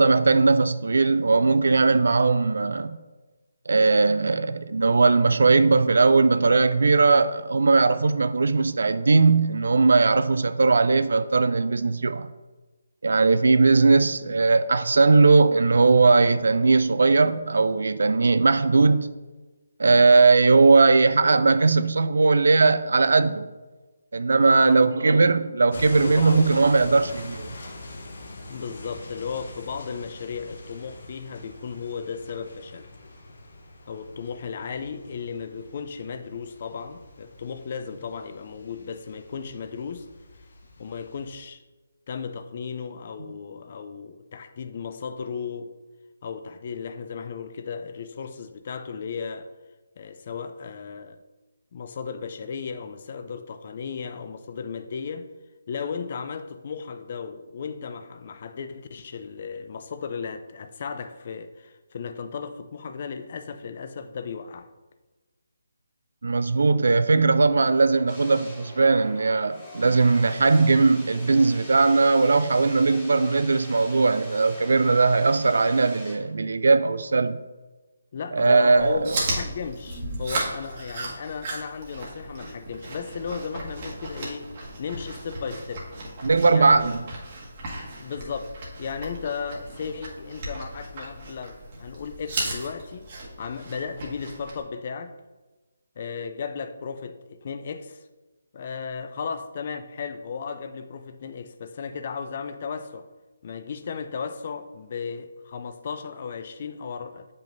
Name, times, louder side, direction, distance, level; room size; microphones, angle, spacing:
voice 1, 0.0-3.0 3.7-12.3 13.0-19.1 19.8-23.5 24.1-27.5 66.2-77.4 78.3-79.1 86.2-87.0, right 3 dB, 70° right, 0.3 m, -19 dB
voice 2, 24.6-24.9 26.0-26.5 28.5-32.9 33.9-40.1 40.8-41.6 42.1-45.7 46.2-49.5 50.0-51.2 51.7-55.3 55.7-64.7 72.9-73.0 78.1-84.5 84.8-85.9 86.5-87.1 88.0-93.1 93.4-95.2 96.0-98.0 98.5-103.1 103.4-107.3, left 6 dB, 45° left, 0.4 m, -35 dB
sound 1, 25.7-41.4, left 2 dB, 60° left, 0.9 m, -43 dB
sound 2, 68.1-76.2, left 1 dB, 5° left, 1.5 m, -44 dB
Chewing mastication, 78.7-94.6, right 2 dB, 40° right, 1.4 m, -35 dB
7.1 x 5.3 x 2.6 m
figure-of-eight pair, 155°, 0 cm